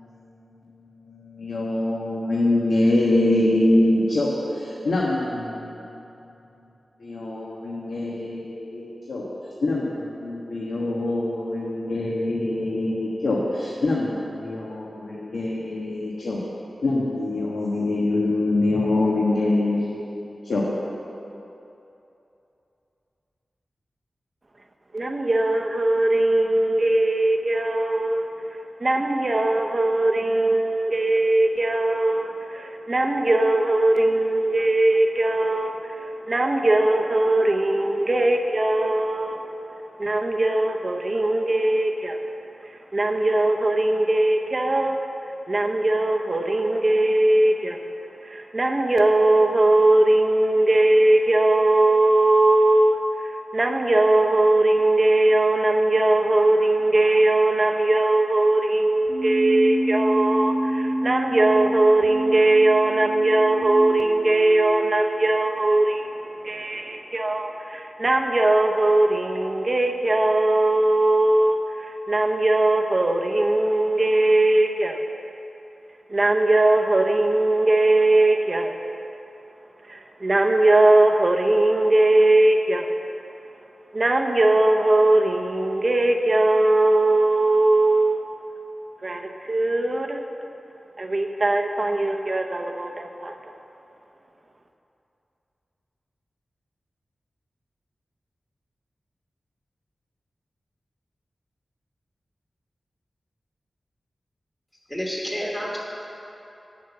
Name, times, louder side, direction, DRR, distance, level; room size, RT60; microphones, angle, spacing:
voice 1, 0.0-5.8 7.0-9.3 9.6-16.4 16.8-20.6, left 2 dB, 90° left, -5 dB, 1.3 m, -24 dB
voice 2, 24.9-42.2 42.6-47.8 48.2-75.0 76.1-78.8 79.8-82.9 83.9-88.2 89.0-90.2 91.0-93.4, right 2 dB, 35° right, 3 dB, 0.8 m, -20 dB
Keyboard (musical), 59.1-65.0, right 1 dB, 75° right, 1.4 m, -27 dB
voice 3, 104.9-105.8, equal, 10° left, -4 dB, 1.3 m, -29 dB
9.1 x 7.5 x 7.1 m, 2.9 s
wide cardioid pair, 100°, 0 cm